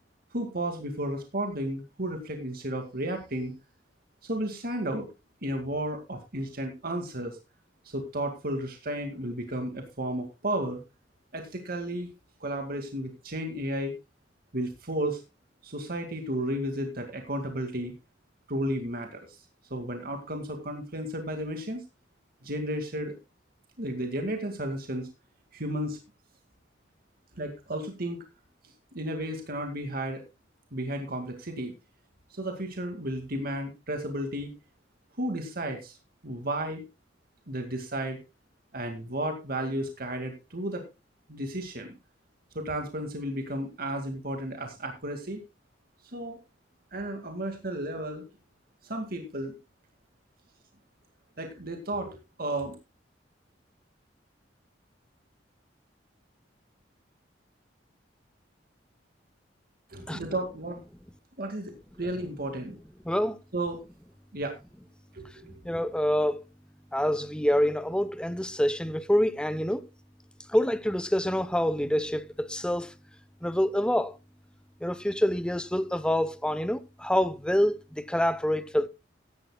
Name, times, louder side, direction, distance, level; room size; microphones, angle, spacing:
voice 1, 0.3-3.5 4.2-5.1 5.4-7.4 7.8-10.8 11.3-12.1 12.4-13.9 14.5-15.2 15.6-17.9 18.5-19.4 19.7-21.8 22.4-23.2 23.8-25.1 25.5-26.0 27.4-28.2 28.9-30.2 30.7-31.7 32.3-34.5 35.2-36.0 36.2-36.9 37.5-38.2 38.7-40.8 41.3-41.9 42.5-45.4 46.1-46.4 46.9-48.2 48.8-49.6 51.4-52.8 59.9-60.8 61.4-62.7 63.5-63.8 64.3-64.5 65.1-65.5, right 1 dB, 55° right, 2.1 m, -33 dB
voice 2, 63.0-63.4 65.4-66.4 66.9-69.9 70.5-72.9 73.4-74.2 74.8-78.9, equal, 5° left, 0.8 m, -26 dB
16.0 x 11.5 x 2.3 m
head